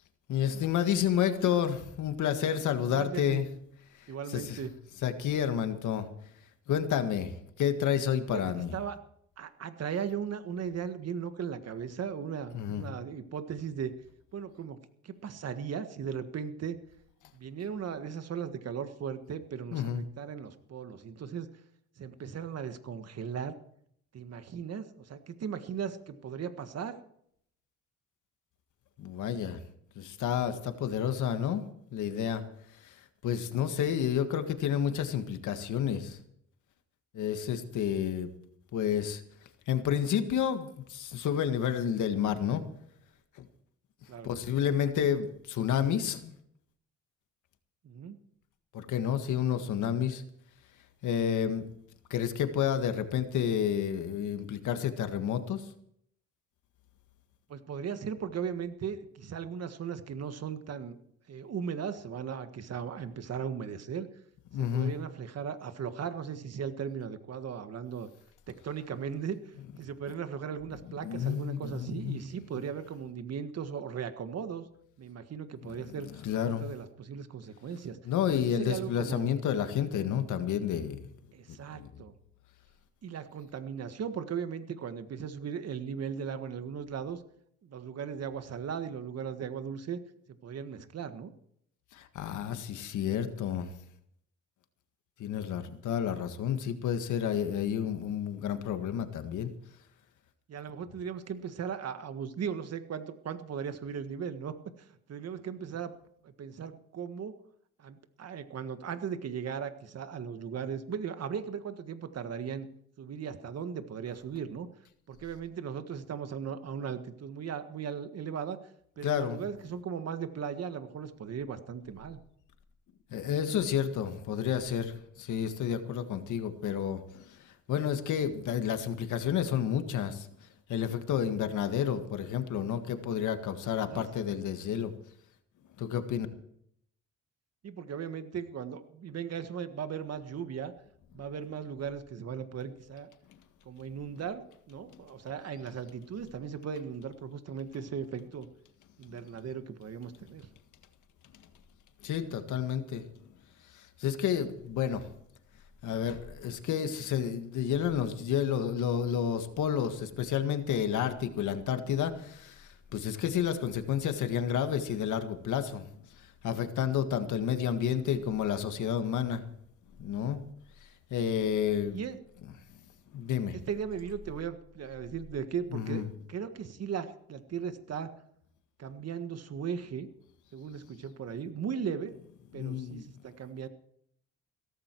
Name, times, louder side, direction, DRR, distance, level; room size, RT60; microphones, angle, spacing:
voice 1, 0.3-3.4 4.3-4.6 5.0-6.1 6.7-8.7 12.5-12.8 19.7-20.0 29.0-29.6 30.0-31.6 31.9-32.4 32.8-36.2 37.1-38.3 38.7-39.2 39.7-42.7 43.4-43.5 44.2-46.4 48.7-50.2 51.0-51.6 52.1-55.7 64.5-64.9 71.0-72.2 75.6-76.7 78.1-81.1 81.5-82.0 91.9-93.7 95.2-99.5 119.0-119.4 123.1-130.3 130.7-134.9 135.8-136.3 149.1-149.2 152.0-153.1 153.7-155.1 155.8-165.8 166.2-169.4 170.0-170.4 170.8-172.0 173.1-173.6 175.7-176.0 182.6-183.1, left 9 dB, 80° left, 8 dB, 1.8 m, -30 dB
voice 2, 2.9-3.4 4.1-4.7 8.3-8.4 8.7-9.0 9.4-13.9 14.3-14.8 15.0-16.8 17.3-21.5 22.0-23.5 24.1-27.0 44.1-44.3 47.8-48.2 57.5-61.0 61.3-64.1 64.6-68.1 68.5-74.7 75.0-78.0 78.3-79.3 81.3-82.1 83.0-87.2 87.6-90.0 90.4-91.3 100.5-104.5 105.1-105.9 106.2-107.3 107.8-112.7 113.0-114.7 115.1-118.6 119.0-122.2 133.8-134.0 137.6-140.7 141.1-143.1 143.6-144.4 144.7-148.5 149.0-150.5 171.8-172.2 173.5-176.0 176.3-178.1 178.8-180.1 180.5-182.1 182.5-183.7, right 7 dB, 55° right, 10 dB, 1.6 m, -37 dB
16.5 x 14.5 x 4.6 m, 0.69 s
cardioid pair, 90°, 30 cm